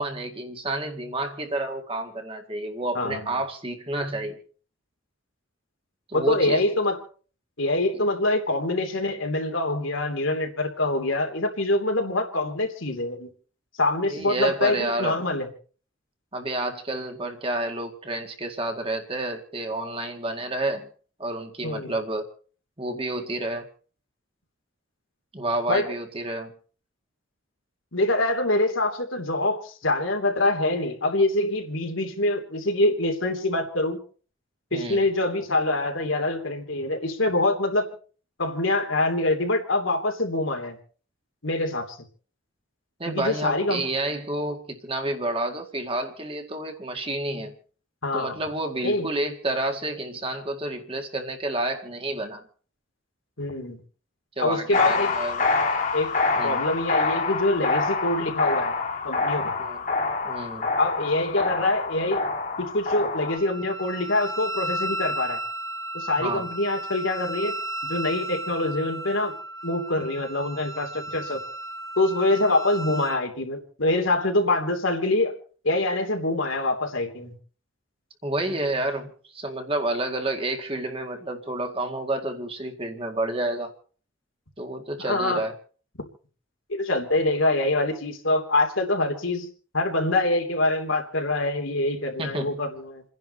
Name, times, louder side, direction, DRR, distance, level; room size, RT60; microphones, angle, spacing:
voice 1, 0.0-4.4 6.1-6.6 14.1-15.2 16.3-20.9 21.2-22.3 22.8-23.7 25.3-26.5 34.7-35.1 43.0-47.6 48.1-52.4 54.4-55.5 56.4-56.6 59.6-59.8 60.2-60.7 66.2-66.5 78.2-83.7 84.6-85.5 92.2-92.6, right 2 dB, 25° right, 4 dB, 2.0 m, -30 dB
voice 2, 2.9-3.3 6.1-7.0 7.6-13.3 13.8-15.5 21.6-21.9 25.7-25.9 27.9-34.0 34.7-37.9 38.4-40.8 41.4-42.0 43.1-43.8 48.0-48.4 48.8-49.1 53.4-53.8 54.4-55.1 55.9-56.1 56.4-58.8 59.0-59.6 60.8-62.3 62.6-65.4 65.9-67.6 67.8-69.3 69.6-71.4 72.0-75.3 75.6-77.3 85.0-85.4 86.7-89.5 89.7-93.0, left 2 dB, 75° left, 3 dB, 3.1 m, -25 dB
sound 1, 54.7-63.4, left 3 dB, 40° left, 2.4 m, -26 dB
Wind instrument woodwind instrument, 63.3-73.2, right 1 dB, 15° left, 1.0 m, -34 dB
29.0 x 10.5 x 4.1 m, 0.42 s
head